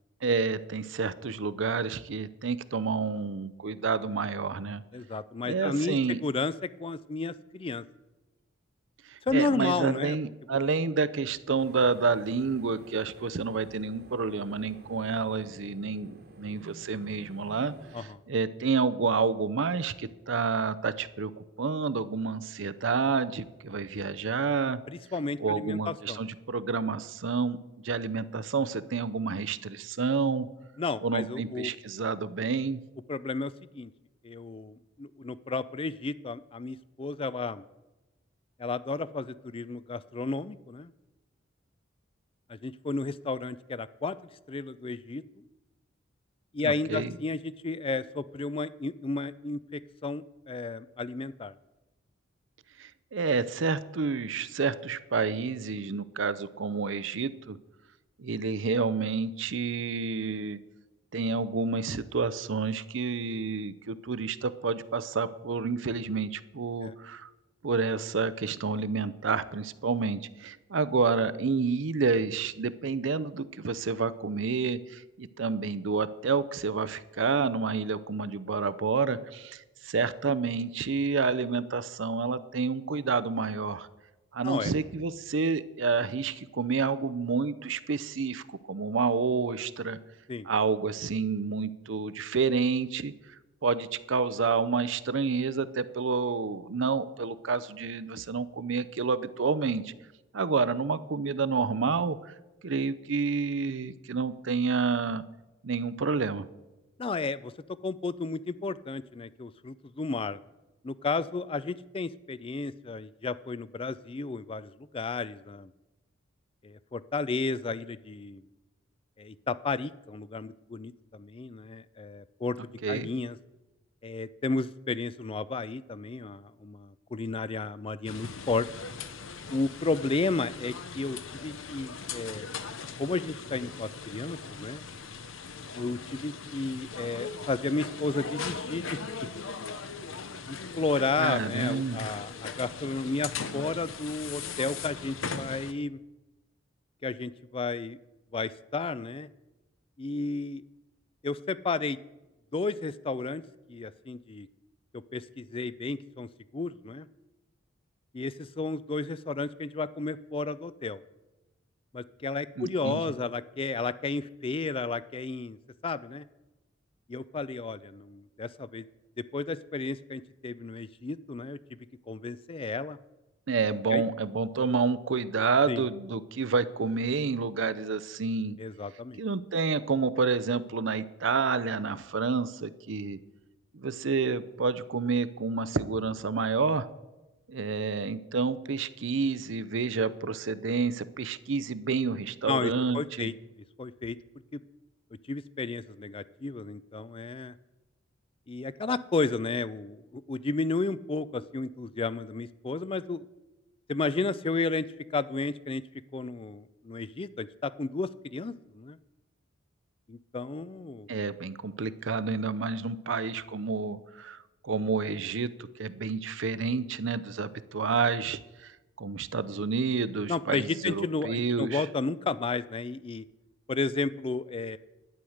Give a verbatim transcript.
É, tem certos lugares que tem que tomar um cuidado maior, né. Exato, mas É a minha assim insegurança é com as minhas crianças. Isso é é, mas normal, né, além porque você além da questão da da língua, que acho que você não vai ter nenhum problema nem com elas e nem nem você mesmo lá, Aham. eh, tem algo algo mais que tá tá te preocupando, alguma ansiedade, porque vai viajar, Principalmente ou a alguma questão alimentação. de programação, de alimentação, você tem alguma restrição, Não, ou mas não o tem o pesquisado bem? o problema é o seguinte, eu no no próprio Egito, a a minha esposa ela ela adora fazer turismo gastronômico, né. A gente foi no restaurante que era quatro estrelas do Egito e ainda Ok. assim a gente, eh, sofreu uma in uma infecção, eh, alimentar. É, certos certos países, no caso como o Egito, ele realmente tem algumas situações que que o turista pode passar por infelizmente, por É. por essa questão alimentar, principalmente. Agora, em ilhas, dependendo do que você vai comer e também do hotel que você vai ficar, numa ilha como a de Bora Bora, certamente a alimentação ela tem um cuidado maior, a não Não, é ser que você arrisque comer algo muito específico, como uma ostra, Sim. algo assim muito diferente, pode te causar uma estranheza até pelo não pelo caso de você não comer aquilo habitualmente. Agora, numa comida normal, creio que que não tenha nenhum problema. Não, é, você tocou um ponto muito importante, né, que é os frutos do mar. No caso, a gente tem experiência, a gente já foi no Brasil, em vários lugares, na eh, Fortaleza, a ilha de, eh, Itaparica, um lugar muito bonito também, né, eh, Porto de Ok. Galinhas. Eh, temos experiência no Havaí também, uma uma culinária marinha muito forte. O problema é que eu tive que, eh, como a gente está indo com as crianças, né, eu tive que, eh, fazer a minha esposa desistir de explorar, né, o Caramba! a a gastronomia fora do hotel que a gente vai que a gente vai vai estar, né. E eu separei dois restaurantes que, assim, de que eu pesquisei bem, que são seguros, né. E esses são os dois restaurantes que a gente vai comer fora do hotel. Mas porque ela é Entendi. curiosa, ela quer ela quer ir em feira, ela quer ir em você sabe, né. E eu falei: "Olha, não dessa vez", depois da experiência que a gente teve no Egito, né, eu tive que convencer ela, É e aí bom é bom tomar um Sim. cuidado do que vai comer em lugares, assim, que Exatamente. não tenha como, por exemplo, na Itália, na França, que você pode comer com uma segurança maior, eh, então pesquise, veja a procedência, pesquise bem o Não, isso foi restaurante. feito, isso foi feito, porque eu tive experiências negativas, então é e aquela coisa, né, o o o diminui um pouco, assim, o entusiasmo da minha esposa, mas o você imagina se eu e a gente ficar doente que a gente ficou no no Egito, a gente está com duas crianças, né. Então É bem complicado, ainda mais num país como como o Egito, que é bem diferente, né, dos habituais, como Estados Unidos, Não, para o países Egito a gente não a gente não europeus. volta nunca mais, né. E e, por exemplo, eh,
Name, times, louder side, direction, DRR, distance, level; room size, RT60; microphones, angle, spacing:
voice 1, 0.2-4.8 5.4-6.2 9.1-21.3 21.6-24.8 25.4-27.6 27.8-30.5 31.0-32.8 46.6-47.1 52.8-57.6 58.2-60.6 61.1-67.3 67.6-83.9 84.3-90.0 90.5-93.1 93.6-99.9 100.3-102.2 102.6-105.2 105.6-106.5 122.8-123.1 141.2-142.1 162.6-163.0 173.5-178.6 179.2-183.2 183.7-186.9 187.5-193.3 211.1-218.7 219.0-221.8, right 5 dB, 70° right, 15 dB, 0.6 m, -29 dB
voice 2, 4.9-7.8 9.2-10.2 17.9-18.2 24.9-26.2 30.8-31.7 33.1-33.9 34.2-37.6 38.6-40.9 42.5-44.2 44.5-45.2 46.5-51.5 66.8-66.9 84.4-84.7 90.3-90.5 107.0-107.5 107.8-110.4 110.8-115.7 116.6-118.5 119.2-122.6 122.9-123.4 124.0-128.7 129.5-132.5 133.0-134.8 135.7-139.0 140.5-146.0 147.0-148.0 148.3-149.3 150.0-150.6 151.2-152.0 152.5-153.4 153.7-154.5 154.9-157.1 158.1-161.0 161.9-165.6 165.8-166.2 167.1-168.8 169.3-171.6 172.1-173.0 173.9-174.0 175.7-175.9 178.6-179.2 192.5-193.3 193.8-194.2 194.5-194.6 195.3-197.5 198.5-203.2 203.9-205.8 206.1-209.0 210.1-211.1 220.3-223.2 223.7-224.8, left 3 dB, 30° left, 18 dB, 0.4 m, -32 dB
sound 1, 11.6-18.0, right 1 dB, 50° right, 1.3 m, -51 dB
sound 2, 128.1-145.7, left 5 dB, 85° left, 0.8 m, -39 dB
12.0 x 9.4 x 6.4 m, 1.0 s
head